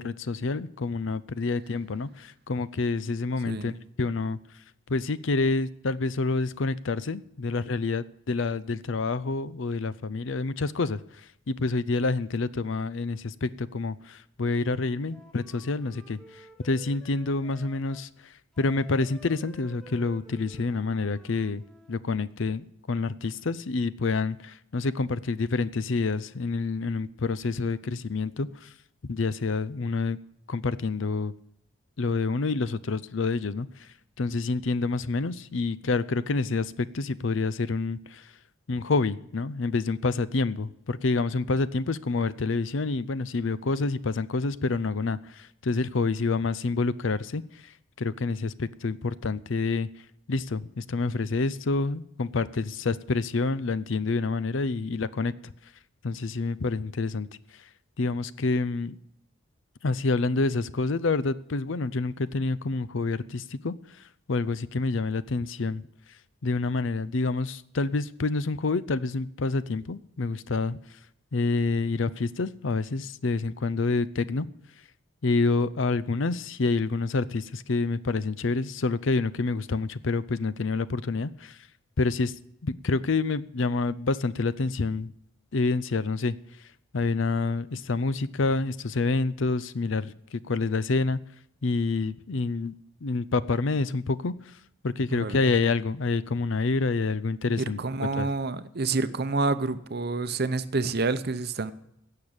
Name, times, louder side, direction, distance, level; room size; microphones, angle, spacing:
voice 1, 0.0-4.4 4.9-11.0 11.5-18.1 18.6-21.6 21.9-28.7 29.1-30.2 30.5-31.3 32.0-33.9 34.2-38.3 38.7-47.7 48.0-49.9 50.3-55.5 56.0-57.3 58.0-59.0 59.8-63.7 64.3-65.9 66.4-70.8 71.3-74.5 75.2-81.6 82.0-82.3 82.6-85.1 85.5-86.4 86.9-91.2 91.6-92.7 93.0-94.3 94.8-97.8 98.2-98.3, left 3 dB, 65° left, 0.6 m, -28 dB
voice 2, 3.5-3.8 95.1-95.5 97.6-101.7, right 3 dB, 50° right, 0.7 m, -28 dB
Wind instrument woodwind instrument, 15.1-18.1 18.5-22.0, right 1 dB, 5° left, 1.2 m, -52 dB
16.0 x 6.8 x 8.8 m
head